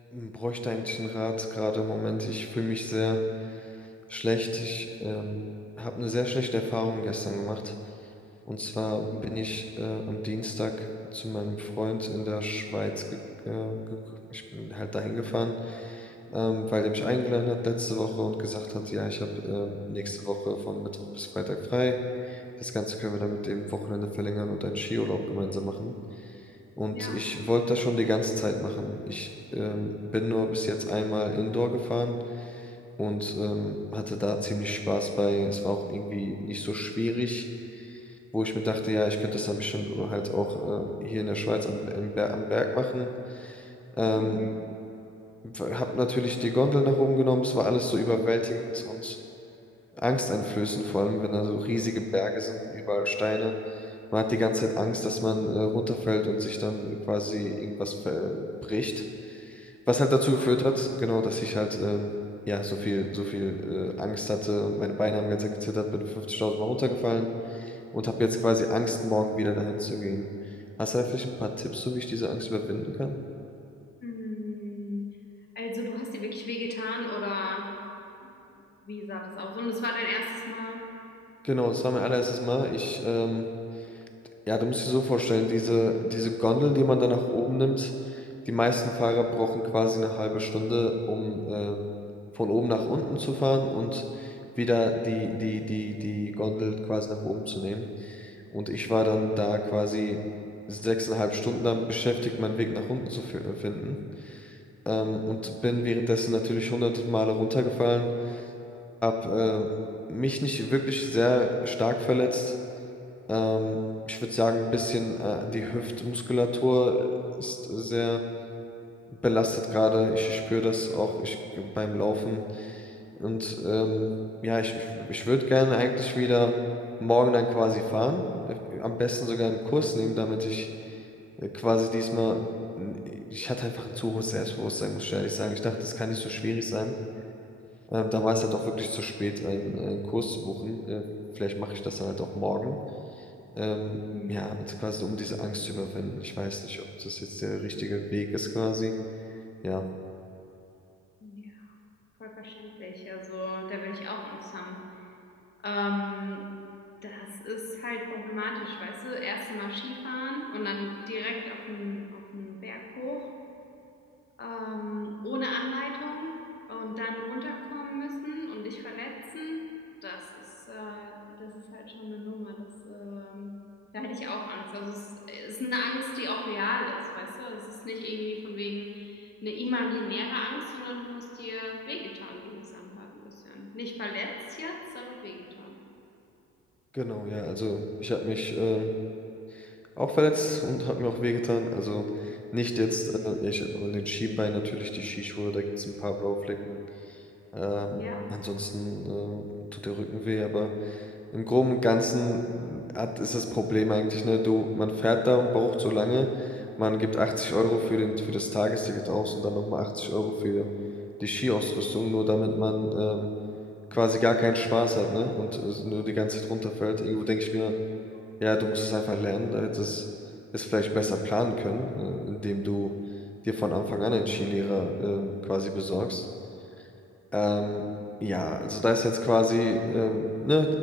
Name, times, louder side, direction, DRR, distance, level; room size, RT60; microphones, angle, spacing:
voice 1, 0.1-3.2 4.1-5.4 5.8-7.7 8.5-10.7 11.1-12.9 13.5-13.8 14.3-20.9 21.1-22.0 22.3-25.9 26.8-32.7 33.0-37.4 37.8-38.0 38.3-43.6 44.0-44.4 45.4-49.2 50.0-62.1 62.5-70.3 70.8-73.2 81.4-83.5 83.8-83.9 84.5-91.9 92.3-100.2 100.7-104.6 104.9-108.5 109.0-109.7 110.1-112.5 113.3-113.8 114.1-117.1 117.4-118.2 119.2-122.9 123.2-124.1 124.4-126.5 127.0-130.7 131.4-132.4 132.8-136.9 137.9-141.0 141.3-142.8 143.2-143.3 143.5-144.0 144.3-148.9 149.6-149.8 186.9-188.9 189.5-189.7 190.0-196.8 197.5-198.0 198.3-199.5 199.7-201.1 201.3-210.7 211.2-213.3 213.9-217.7 218.4-220.0 220.5-222.9 223.4-226.3 227.3-227.8 228.2-230.8, left 1 dB, 5° left, 4 dB, 0.5 m, -28 dB
voice 2, 44.1-44.5 60.3-60.6 74.0-75.0 75.5-77.7 78.2-80.8 144.1-144.3 151.2-151.8 152.2-154.8 155.6-156.4 157.0-163.3 164.4-166.3 166.7-169.6 170.0-173.5 173.9-185.8 193.1-193.4 197.9-198.3 207.4-207.7 227.6-227.9, left 2 dB, 35° left, 1 dB, 1.1 m, -35 dB
11.0 x 6.4 x 2.9 m, 2.8 s
cardioid pair, 90°, 30 cm